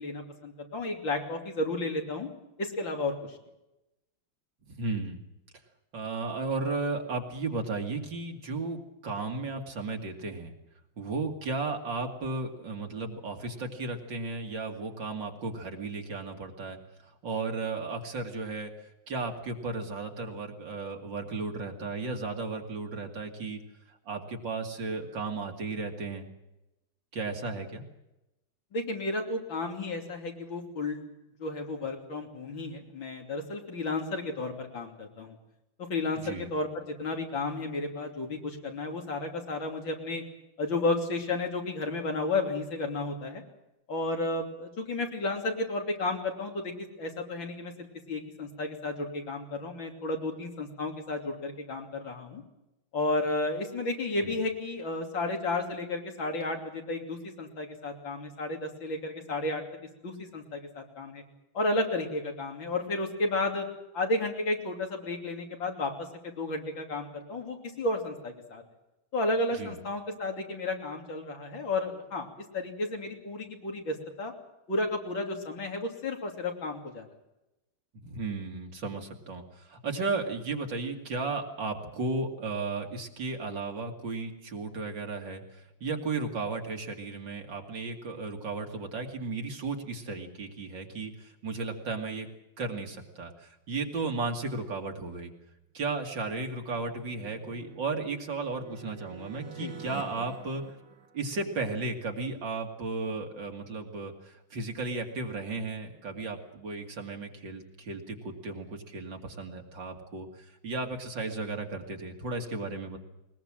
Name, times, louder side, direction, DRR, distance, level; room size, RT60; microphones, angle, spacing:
voice 1, 0.0-2.3 2.6-3.4 28.7-31.0 31.4-35.4 35.9-40.2 40.6-43.4 43.9-52.4 52.9-59.6 60.0-61.2 61.5-63.7 63.9-68.6 69.1-72.3 72.5-74.3 74.7-77.1 99.6-99.7, left 2 dB, 80° left, 2 dB, 3.8 m, -32 dB
voice 2, 4.7-5.2 5.9-10.5 11.0-16.8 17.2-18.7 19.1-23.6 24.1-26.3 27.1-27.8 36.2-36.5 54.2-54.3 69.5-69.7 77.9-92.3 92.6-95.3 95.7-100.6 101.1-113.0, right 3 dB, 70° right, 3 dB, 3.1 m, -34 dB
sound 1, 96.2-101.7, right 6 dB, 85° right, 2.4 m, -48 dB
21.0 x 20.5 x 7.5 m, 0.94 s
omnidirectional pair, 2.1 m